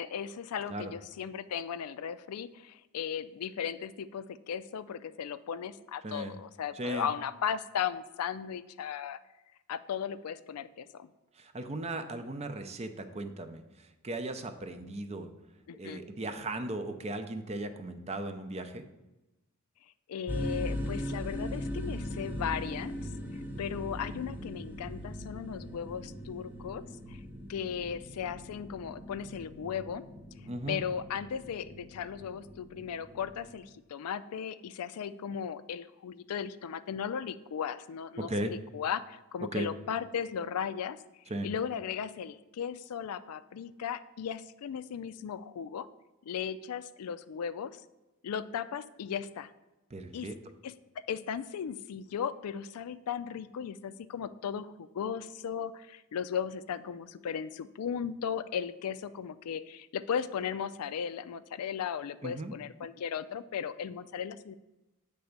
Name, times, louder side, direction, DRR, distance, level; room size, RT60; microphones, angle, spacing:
voice 1, 0.0-9.2 9.7-11.1 15.7-16.0 20.1-22.9 23.6-27.2 27.5-30.1 30.7-41.0 41.4-45.9 46.3-47.8 48.2-49.5 50.1-50.3 50.6-64.6, left 7 dB, 90° left, 14 dB, 0.4 m, -36 dB
voice 2, 6.0-6.4 6.7-7.1 11.4-15.3 15.8-18.8 30.5-30.8 38.3-38.5 39.5-39.7 41.3-41.5 49.9-50.3 62.2-62.5, right 2 dB, 30° right, 8 dB, 0.5 m, -37 dB
sound 1, 20.3-33.6, equal, 10° right, 0.9 m, -40 dB
8.0 x 3.4 x 6.4 m, 1.0 s
head